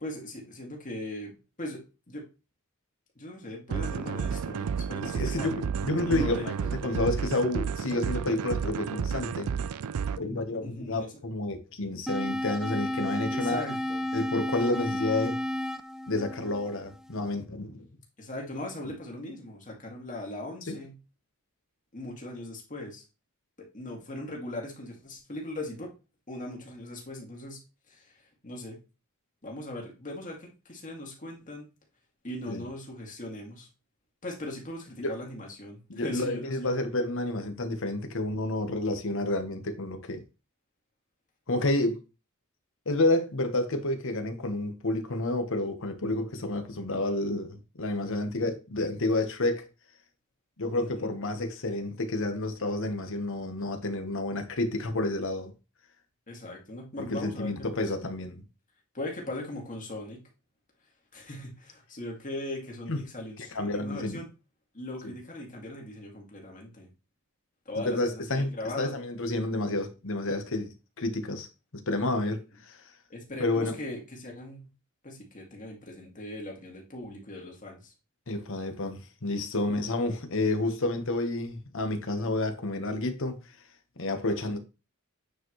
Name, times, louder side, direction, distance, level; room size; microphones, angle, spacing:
voice 1, 0.0-1.8 2.1-2.3 3.2-5.6 6.1-6.6 10.6-11.1 13.3-14.0 18.2-21.0 21.9-23.0 23.6-25.9 26.3-27.6 27.9-28.8 29.4-31.7 32.2-33.7 34.2-36.7 50.7-51.1 56.3-57.8 58.9-60.2 61.1-64.3 64.7-66.9 67.7-68.9 72.2-72.3 73.1-74.7 75.0-77.9 79.8-79.9 84.3-84.6, left 1 dB, 35° left, 2.3 m, -39 dB
sound 1, 3.7-10.2, right 6 dB, 85° right, 0.4 m, -31 dB
voice 2, 5.1-5.6 5.8-9.5 10.2-13.7 14.1-15.4 16.1-17.8 20.7-20.8 32.5-32.6 35.0-35.1 35.9-40.2 41.5-42.0 42.9-49.7 50.6-55.5 57.0-58.4 62.9-63.0 63.5-64.2 65.0-65.1 67.8-71.5 71.9-72.8 73.4-73.7 78.3-83.4 84.0-84.6, left 2 dB, 60° left, 1.2 m, -30 dB
sound 2, 12.1-17.1, left 1 dB, ahead, 0.3 m, -32 dB
8.9 x 4.6 x 3.1 m
head